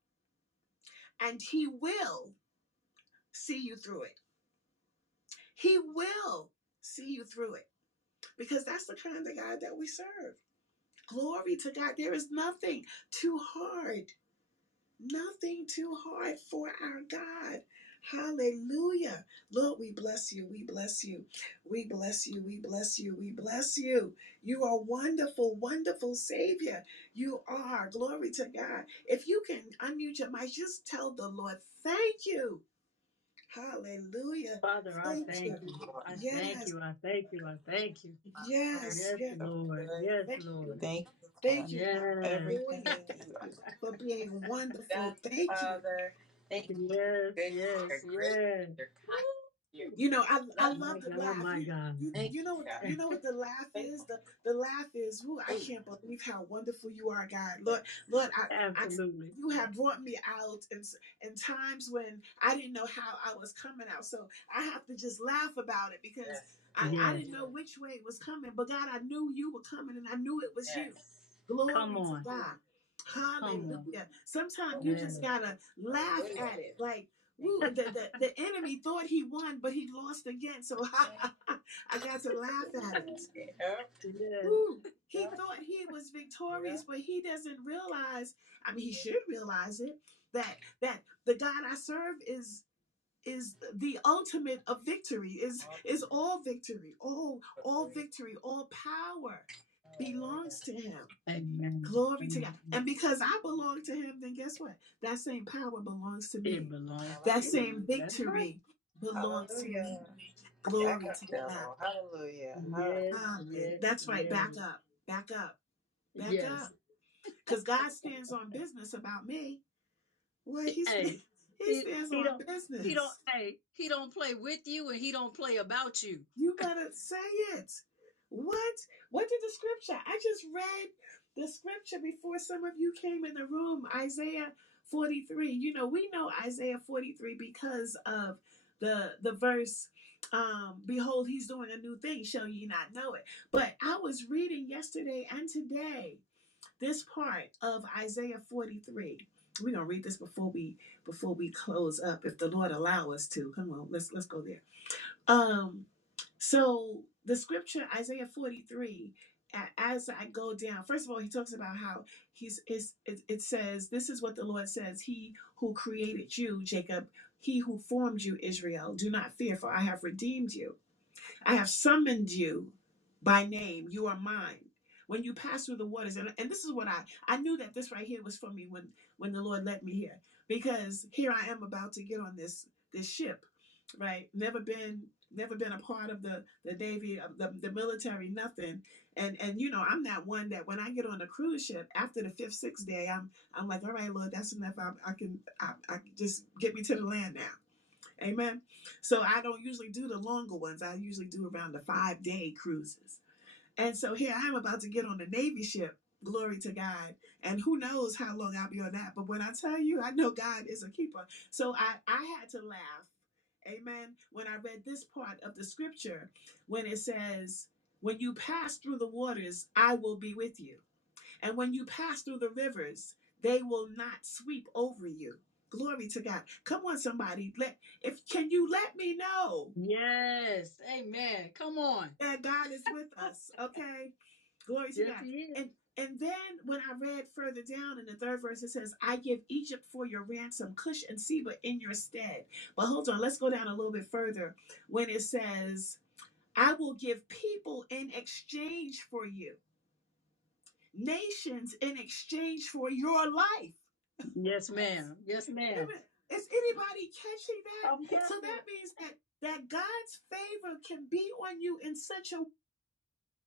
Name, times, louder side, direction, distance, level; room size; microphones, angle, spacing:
voice 1, 0.8-2.3 3.3-4.1 5.3-6.4 6.8-7.6 8.2-10.3 11.1-14.0 15.0-31.6 31.8-32.6 33.5-34.6 35.0-35.6 36.1-36.7 38.4-39.3 40.3-40.4 40.7-40.8 41.4-42.0 42.5-42.9 43.4-43.5 43.8-45.8 47.0-47.1 47.7-47.9 50.0-51.7 52.0-54.0 54.4-58.5 58.7-58.9 59.4-66.3 66.7-70.9 71.5-72.5 73.0-77.0 77.4-83.2 84.4-84.8 85.1-89.9 90.3-90.5 90.8-91.0 91.3-92.6 93.2-99.4 100.0-101.1 101.8-104.7 105.0-106.6 107.0-108.6 108.9-110.0 110.4-111.1 111.5-111.7 113.1-114.8 115.1-115.5 116.2-116.7 117.5-119.6 120.5-121.1 121.6-122.9 126.4-127.8 128.3-134.5 134.9-138.4 138.8-146.2 146.8-149.2 149.5-155.8 156.2-159.3 159.5-170.7 171.2-172.7 173.2-174.6 174.9-178.9 179.2-180.2 180.5-182.6 182.9-183.4 184.0-193.3 193.5-197.5 198.0-202.9 203.4-205.9 206.2-213.0 213.6-217.6 218.0-220.8 221.2-223.1 223.4-225.4 225.7-229.7 232.2-233.3 233.6-234.1 234.7-235.2 235.5-235.7 236.0-246.3 246.5-249.6 250.9-253.7 254.2-254.3 255.7-256.0 256.3-257.9 258.3-259.1 259.4-262.4, left 1 dB, 35° left, 1.0 m, -36 dB
voice 2, 34.6-35.8 36.0-38.2 38.9-40.8 41.7-42.5 42.9-43.0 43.6-43.7 46.7-48.7 49.1-49.5 49.8-50.0 50.9-52.1 52.8-52.9 58.5-59.3 66.8-67.2 71.7-72.2 73.4-73.9 74.8-75.2 84.0-84.6 101.3-102.8 106.4-107.6 108.0-108.5 112.5-113.8 114.1-114.5 116.1-116.6 117.2-117.3 118.5-118.6 120.9-121.2 121.7-121.8 122.1-122.4 122.8-126.2 229.8-232.1 233.2-233.3 235.0-235.6 254.2-255.9 256.3-256.4 257.8-258.6, left 3 dB, 85° left, 0.7 m, -36 dB
voice 3, 35.6-36.1 38.3-38.9 39.4-40.1 40.8-41.0 41.5-41.7 42.2-43.5 44.9-45.1 45.5-46.7 47.4-48.4 48.8-49.2 49.7-49.9 50.6-50.7 52.1-52.3 52.7-52.9 53.7-53.9 55.5-55.7 57.7-57.8 66.2-66.5 66.8-67.0 70.7-70.9 73.1-73.2 73.5-73.7 74.7-75.0 75.9-76.5 81.0-81.2 81.9-82.2 82.7-84.1 85.1-85.4 86.5-86.8 88.9-89.0 90.4-90.5 95.6-95.8 97.8-97.9 99.5-100.6 107.0-107.3 109.1-110.3 110.8-113.0, equal, 5° right, 0.6 m, -42 dB
2.8 x 2.2 x 3.4 m
head